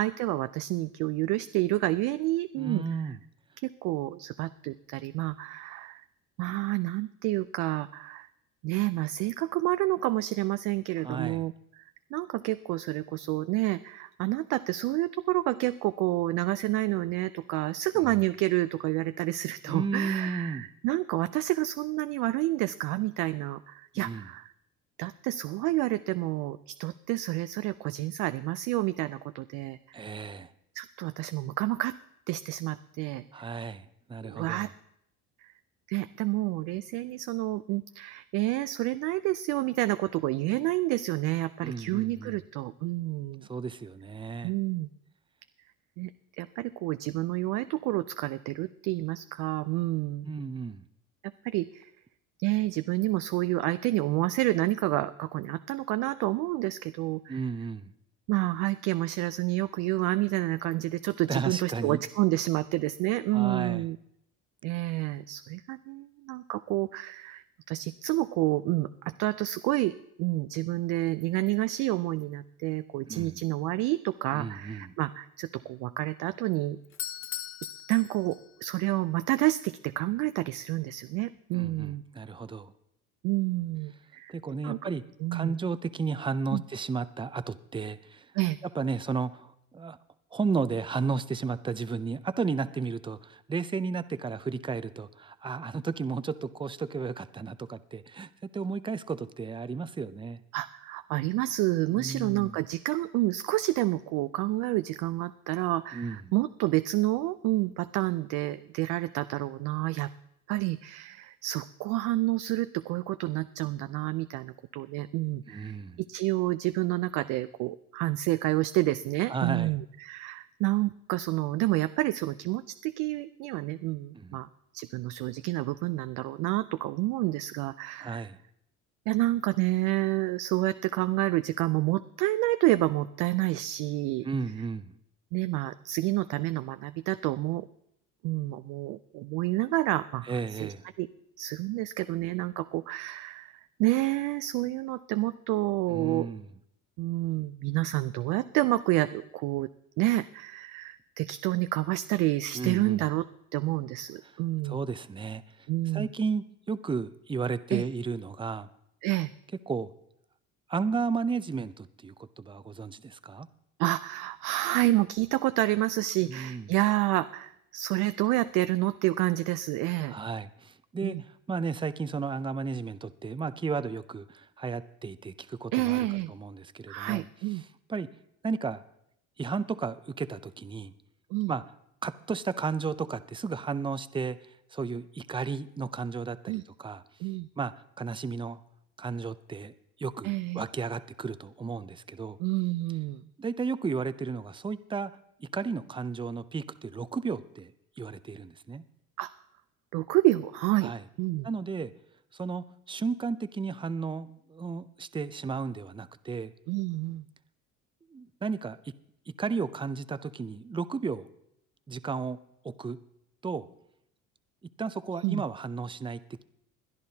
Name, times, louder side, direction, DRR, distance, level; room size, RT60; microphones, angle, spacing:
voice 1, 0.0-2.8 3.6-6.0 6.4-8.3 8.6-11.8 12.1-24.5 25.0-30.1 30.7-31.9 32.3-33.2 34.2-34.7 35.4-35.5 35.9-43.5 44.4-44.9 46.0-50.3 51.2-51.9 52.4-57.4 58.3-64.0 64.6-76.8 77.9-82.0 83.2-84.3 84.6-84.8 85.2-85.5 86.5-86.6 88.3-88.6 100.5-110.1 110.5-124.5 124.7-128.3 129.1-134.3 135.3-137.7 138.2-140.7 141.0-141.1 141.4-146.3 147.0-149.7 150.0-153.3 153.5-154.8 155.7-156.1 157.7-157.8 159.0-159.3 163.8-170.1 171.0-171.2 175.7-176.3 176.9-177.6 181.3-181.5 186.5-186.6 187.2-187.5 190.2-190.6 192.4-193.3 199.2-199.3 199.9-200.9 201.2-201.5 206.7-207.2 215.2-215.4, right 18 dB, 65° right, 12 dB, 0.5 m, -29 dB
voice 2, 2.6-3.2 11.0-11.5 17.9-18.1 19.6-20.6 24.0-24.3 29.9-30.5 33.3-34.7 41.6-42.4 43.4-44.5 50.3-50.9 57.3-57.9 61.3-62.0 63.3-63.8 73.1-73.4 74.3-74.9 81.5-82.7 84.3-85.0 85.3-88.3 88.7-90.0 90.3-100.4 101.9-102.6 105.9-106.2 115.5-116.0 119.3-119.7 124.1-124.4 128.0-128.4 134.2-134.9 140.3-140.8 145.9-146.5 152.5-153.0 154.6-155.7 155.9-158.7 159.7-159.9 160.7-163.5 166.3-166.7 170.1-177.2 177.9-178.1 178.4-178.8 179.4-180.9 181.5-181.6 182.0-187.0 187.6-188.6 189.0-189.7 190.0-192.4 193.4-195.1 195.4-198.8 200.8-201.0 201.4-201.9 202.3-206.5 208.1-208.8 209.3-211.3 211.9-212.4 212.6-213.0 213.4-213.7 214.8-216.4, right 5 dB, 15° right, 14 dB, 0.5 m, -33 dB
Doorbell, 76.8-78.8, left 10 dB, 40° left, 0.7 m, -39 dB
21.5 x 11.5 x 2.8 m, 0.76 s
supercardioid pair, 90°, 34 cm